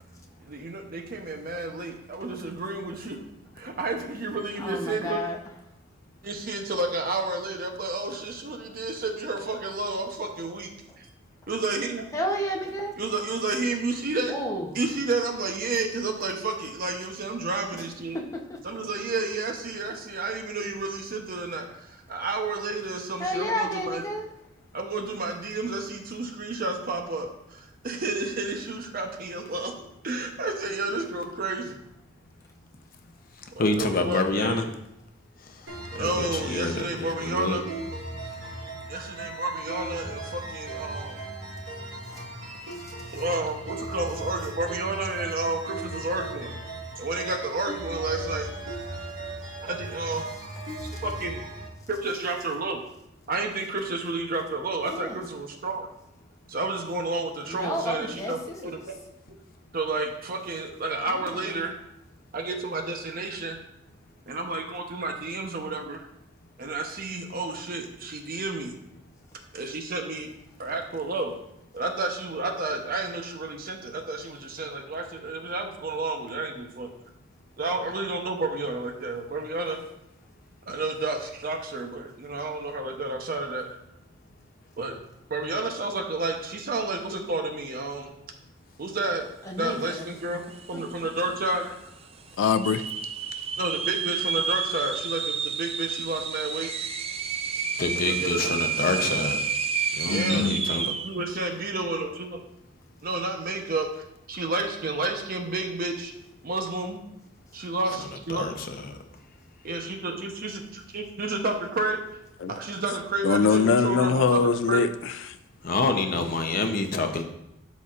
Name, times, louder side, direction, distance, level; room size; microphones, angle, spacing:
voice 1, 0.4-3.3 3.5-5.2 6.2-10.7 11.0-11.1 11.5-12.1 13.0-14.3 14.7-18.2 18.6-24.0 24.7-31.8 33.8-34.7 35.9-37.6 38.9-41.2 43.1-46.6 47.0-48.5 49.6-50.3 51.0-51.4 51.9-52.8 53.3-55.9 56.5-59.0 59.7-61.7 62.3-63.6 64.3-66.1 66.6-68.7 69.5-70.3 70.6-71.3 71.7-76.9 77.6-79.8 80.7-83.8 84.8-85.0 85.3-88.1 88.8-89.3 89.6-90.4 90.7-91.8 93.6-96.7 97.9-98.6 100.1-102.4 103.0-106.1 106.4-107.0 107.5-108.5 109.6-112.2 112.5-114.8, right 2 dB, 50° right, 0.8 m, -31 dB
voice 2, 4.6-5.4 12.1-12.9 14.3-14.8 18.1-18.6 23.2-24.3 42.1-42.3 43.0-43.1 50.8-50.9 54.8-55.2 57.5-58.7 61.1-61.5 89.4-90.1 90.7-90.8, equal, 15° left, 0.9 m, -31 dB
voice 3, 33.6-34.6 35.9-37.6 97.8-99.4 99.9-100.8 108.3-108.8 115.6-117.2, left 3 dB, 50° left, 0.7 m, -27 dB
sound 1, 35.7-51.7, right 2 dB, 85° right, 1.8 m, -38 dB
sound 2, 90.2-90.3 90.5-91.1 91.6-91.7 92.4-101.2, right 6 dB, 30° right, 0.4 m, -30 dB
voice 4, 92.4-92.8 100.0-100.6 112.4-112.5 113.2-115.4, left 5 dB, 75° left, 0.4 m, -22 dB
12.0 x 4.1 x 2.5 m
head